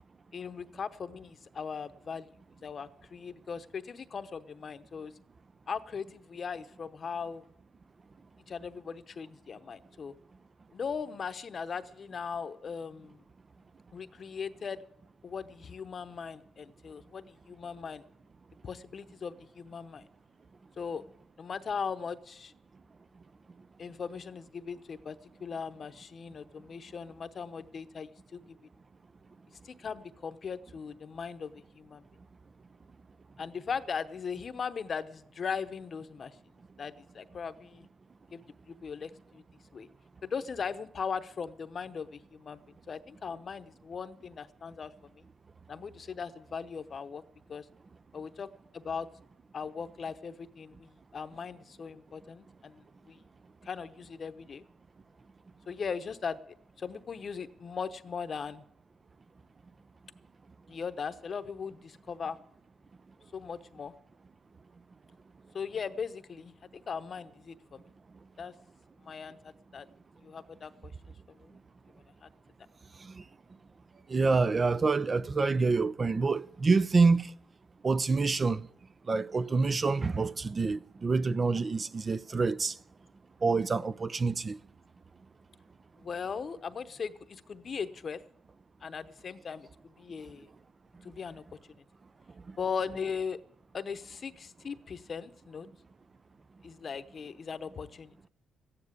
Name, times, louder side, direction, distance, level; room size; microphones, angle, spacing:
voice 1, 0.3-2.3 2.6-5.1 5.7-7.4 8.5-10.1 10.7-13.2 13.9-14.8 15.2-18.0 18.6-20.1 20.8-21.0 21.4-22.5 23.8-28.6 29.6-32.0 33.4-36.4 36.8-37.9 38.3-39.4 39.7-39.9 40.2-42.6 42.9-45.2 45.7-47.2 47.5-47.7 48.1-48.5 48.7-49.1 49.5-53.2 53.6-54.6 55.7-58.6 60.7-62.4 63.3-63.9 65.5-67.8 68.4-68.5 69.0-69.8 70.2-70.9 71.3-71.5 72.2-72.3 86.0-88.2 88.8-90.5 91.0-91.4 91.8-91.9 92.6-93.4 93.7-95.7 96.6-98.1, left 6 dB, 45° left, 0.9 m, -39 dB
voice 2, 74.1-77.3 77.8-78.7 79.1-82.7 83.4-84.6, right 4 dB, 35° right, 0.5 m, -27 dB
14.0 x 9.8 x 8.1 m
cardioid pair, 90°, 0 cm